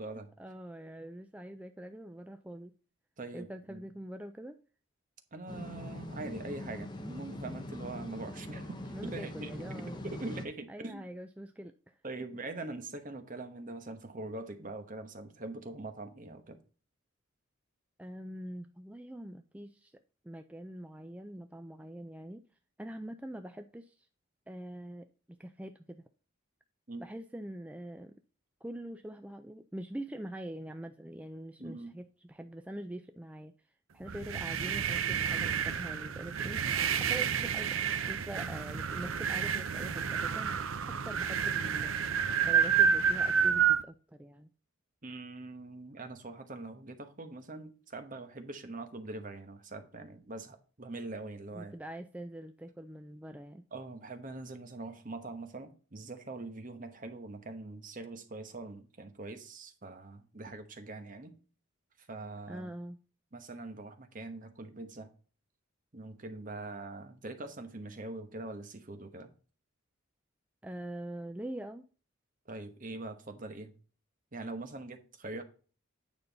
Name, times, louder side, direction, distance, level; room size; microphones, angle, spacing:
voice 1, 0.4-2.7 3.3-4.6 8.9-10.0 10.7-12.0 18.0-19.9 20.2-22.4 22.8-24.1 24.5-26.1 27.0-28.2 28.6-33.5 33.9-37.8 38.1-40.6 40.9-41.9 42.5-44.5 51.5-53.6 62.5-63.0 70.6-71.8, right 1 dB, 5° right, 0.4 m, -44 dB
voice 2, 3.2-3.8 5.3-9.5 9.8-11.0 12.0-16.6 26.9-27.0 31.6-31.9 39.1-39.3 45.0-51.7 53.7-61.3 62.1-62.7 63.3-65.1 65.9-69.3 72.5-73.7 74.3-75.4, right 2 dB, 40° right, 1.1 m, -43 dB
sound 1, 5.5-10.5, left 1 dB, 20° left, 0.9 m, -42 dB
sound 2, 34.0-43.8, right 7 dB, 80° right, 0.6 m, -30 dB
9.1 x 5.3 x 4.0 m
head